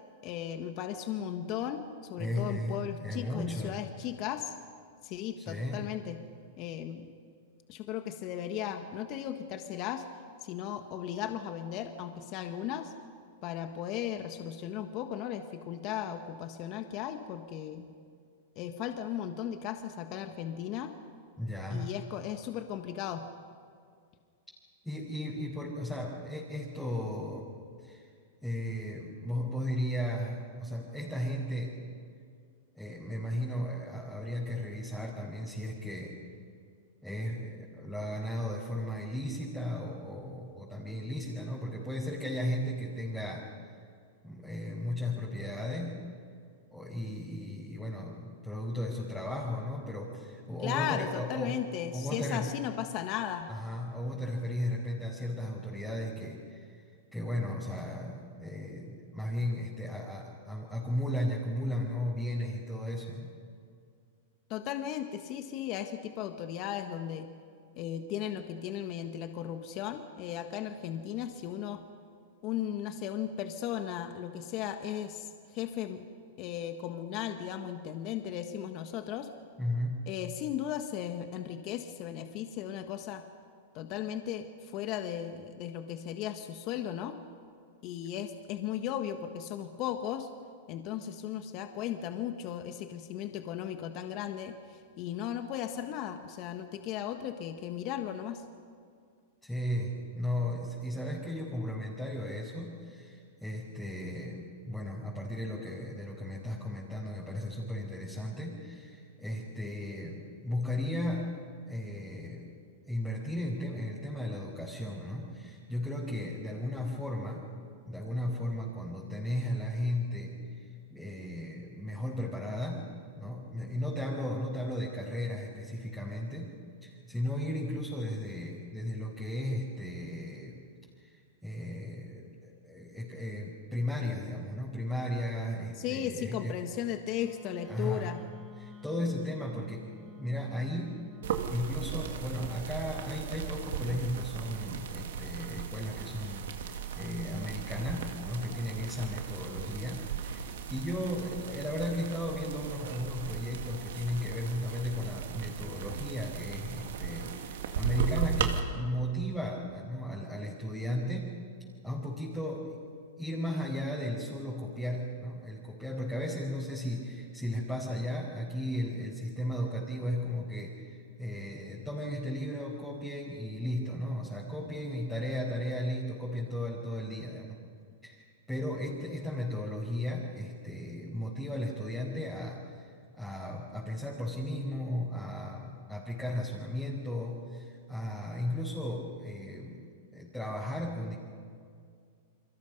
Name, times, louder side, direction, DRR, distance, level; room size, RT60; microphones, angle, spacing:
voice 1, 0.2-4.5 5.0-6.2 6.6-7.1 7.7-10.0 10.4-12.9 13.4-17.9 18.5-20.9 21.7-23.2 50.6-53.5 64.5-67.3 67.8-71.8 72.4-76.0 76.4-79.3 80.1-83.2 83.7-87.2 87.8-90.3 90.7-98.4 135.8-138.2, left 10 dB, 45° left, 7 dB, 1.5 m, -36 dB
voice 2, 2.2-2.8 3.0-3.8 5.4-5.9 21.4-22.0 24.8-27.5 27.8-28.1 28.4-31.8 32.7-36.1 37.0-43.5 44.2-46.0 46.7-51.6 51.9-52.5 53.5-56.8 57.1-63.3 79.6-80.1 99.4-111.3 111.7-112.5 112.9-117.5 117.8-122.9 123.2-126.5 126.8-130.6 131.0-136.5 137.7-138.1 138.6-139.9 140.2-141.0 141.3-161.3 161.8-162.8 163.2-177.6 178.0-182.9 183.1-189.8 190.1-191.2, left 1 dB, 5° left, -5 dB, 5.0 m, -35 dB
Wind instrument woodwind instrument, 137.1-141.5, left 3 dB, 30° right, 2.6 m, -50 dB
sound 1, 141.2-158.6, right 7 dB, 75° right, 2.2 m, -36 dB
30.0 x 23.0 x 5.4 m, 2.2 s
hypercardioid pair, 120°, 0 cm